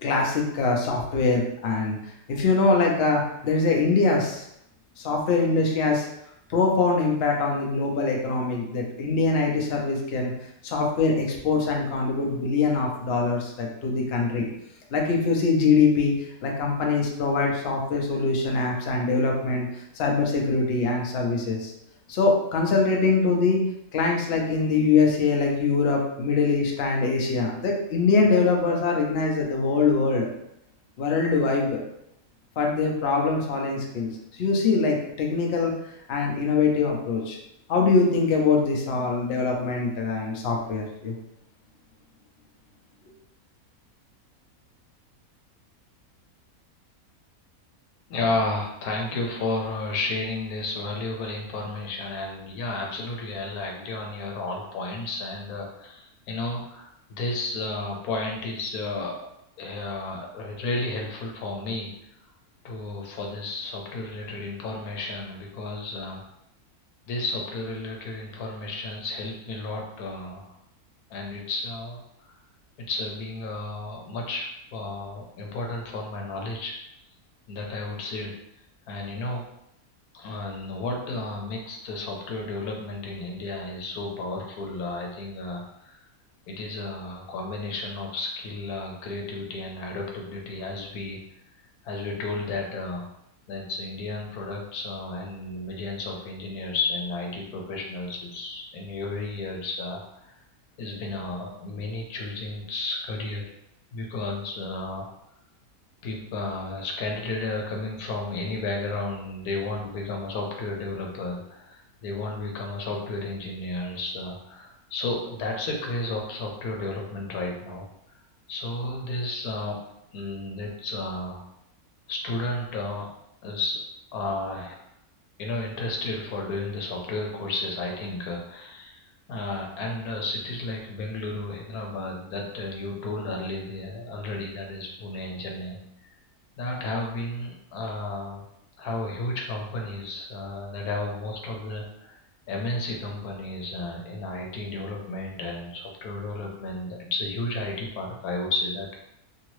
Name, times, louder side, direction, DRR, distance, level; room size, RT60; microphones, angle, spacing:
voice 1, 0.0-2.0 2.3-4.5 5.0-6.1 6.5-10.3 10.6-14.5 14.9-16.1 16.4-21.7 22.1-23.6 23.9-30.3 31.0-31.8 32.6-35.7 36.1-37.4 37.7-41.1, left 4 dB, 55° left, 0 dB, 0.7 m, -23 dB
voice 2, 48.1-59.3 59.6-61.9 62.6-66.2 67.1-70.5 71.1-72.3 72.8-76.8 77.5-78.3 78.9-79.4 80.1-86.0 86.5-91.2 91.8-93.1 93.5-100.3 100.8-103.4 103.9-105.1 106.0-117.9 118.5-119.8 120.1-121.4 122.1-123.1 123.4-123.8 124.1-124.8 125.4-129.0 129.3-135.8 136.6-138.4 138.8-142.2 142.5-148.9, left 2 dB, 90° left, 1 dB, 1.2 m, -32 dB
2.8 x 2.8 x 3.0 m, 0.80 s
omnidirectional pair, 1.5 m